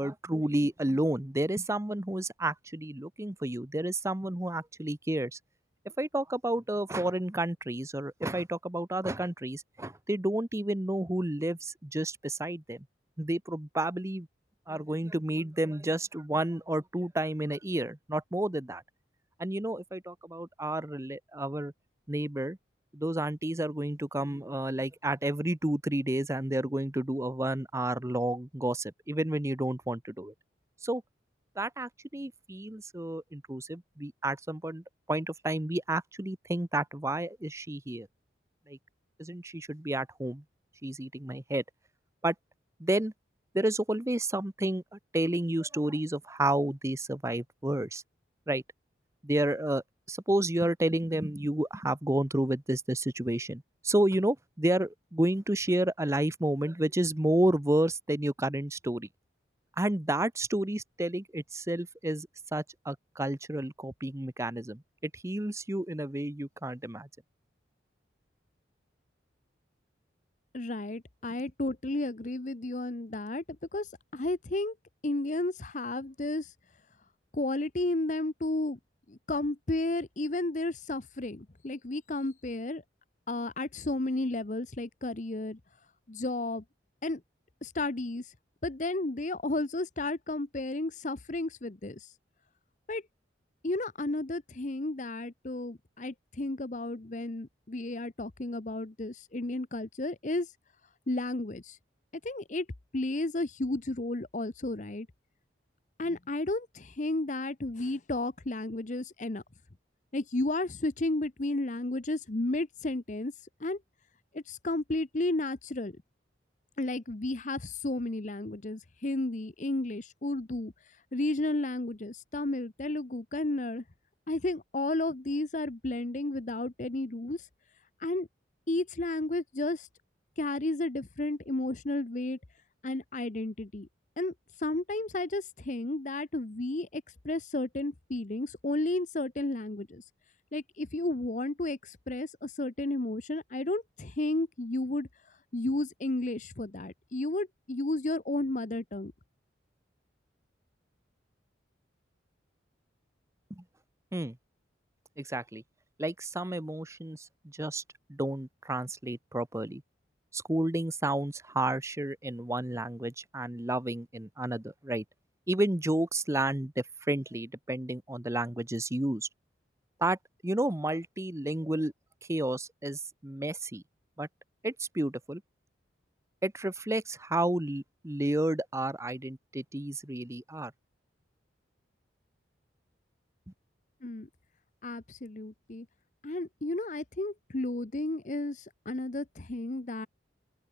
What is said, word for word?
are truly alone. There is someone who is actually looking for you. There is someone who actually cares. If I talk about uh, foreign countries, or if I talk about other countries, they don't even know who lives just beside them. They probably are going to meet them just one or two time in a year, not more than that. And you know, if I talk about our rela- our neighbor, those aunties are going to come uh, like at every two three days, and they're going to do a one hour long gossip even when you don't want to do it. So that actually feels uh, intrusive. We at some point point of time we actually think that why is she here, like isn't she should be at home, she's eating my head. But then there is always something uh, telling you stories of how they survived worse, right? They're uh, suppose you are telling them you have gone through with this this situation, so you know they are going to share a life moment which is more worse than your current story. And that storytelling itself is such a cultural copying mechanism. It heals you in a way you can't imagine. Right, I totally agree with you on that because I think Indians have this quality in them to compare even their suffering. Like we compare uh, at so many levels, like career, job, and studies, but then they also start comparing sufferings with this. But you know, another thing that uh, I think about when we are talking about this Indian culture is language. I think it plays a huge role also, right? And I don't think that we talk languages enough. Like you are switching between languages mid sentence, and it's completely natural. Like we have so many languages: Hindi, English, Urdu, regional languages, Tamil, Telugu, Kannada. I think all of these are blending without any rules, and each language just carries a different emotional weight and identity. And sometimes I just think that we express certain feelings only in certain languages. Like if you want to express a certain emotion, I don't think you would use English for that. You would use your own mother tongue. Hmm, exactly. Like some emotions just don't translate properly. Scolding sounds harsher in one language and loving in another, right? Even jokes land differently depending on the languages used. That, you know, multilingual chaos is messy, but it's beautiful. It reflects how l- layered our identities really are. Hmm, absolutely. And you know, I think clothing is another thing that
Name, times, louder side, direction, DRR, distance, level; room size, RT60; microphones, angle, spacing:
voice 1, 0.0-5.4 6.0-12.8 13.2-14.3 14.7-18.8 19.4-21.7 22.1-22.6 22.9-30.3 30.8-31.0 31.6-34.8 35.1-38.1 38.7-38.8 39.2-40.4 40.8-41.6 42.2-42.3 42.8-43.1 43.5-48.0 48.5-48.6 49.2-59.1 59.8-67.1 153.5-153.6 154.1-154.4 155.2-155.6 156.0-157.8 158.1-159.8 160.3-165.0 165.5-169.3 170.0-170.2 170.4-171.9 172.3-173.8 174.2-174.3 174.6-175.4 176.4-180.7, right 1 dB, 15° right, 0.9 m, -31 dB
voice 2, 70.5-73.4 73.7-73.9 74.1-74.7 75.0-76.5 77.3-78.8 79.1-82.8 83.3-85.6 86.1-86.6 87.0-87.2 87.6-88.2 88.6-92.0 92.9-93.0 93.6-100.5 101.1-101.8 102.2-102.7 102.9-105.1 106.0-109.4 110.1-113.3 113.6-113.8 114.3-116.0 116.8-120.7 121.1-123.8 124.3-127.4 128.0-128.3 128.7-129.9 130.4-132.4 132.8-133.9 134.2-134.3 134.6-140.0 140.5-145.1 145.5-149.1 184.0-184.3 184.8-185.9 186.2-190.1, left 2 dB, 40° left, 0.9 m, -32 dB
open air
head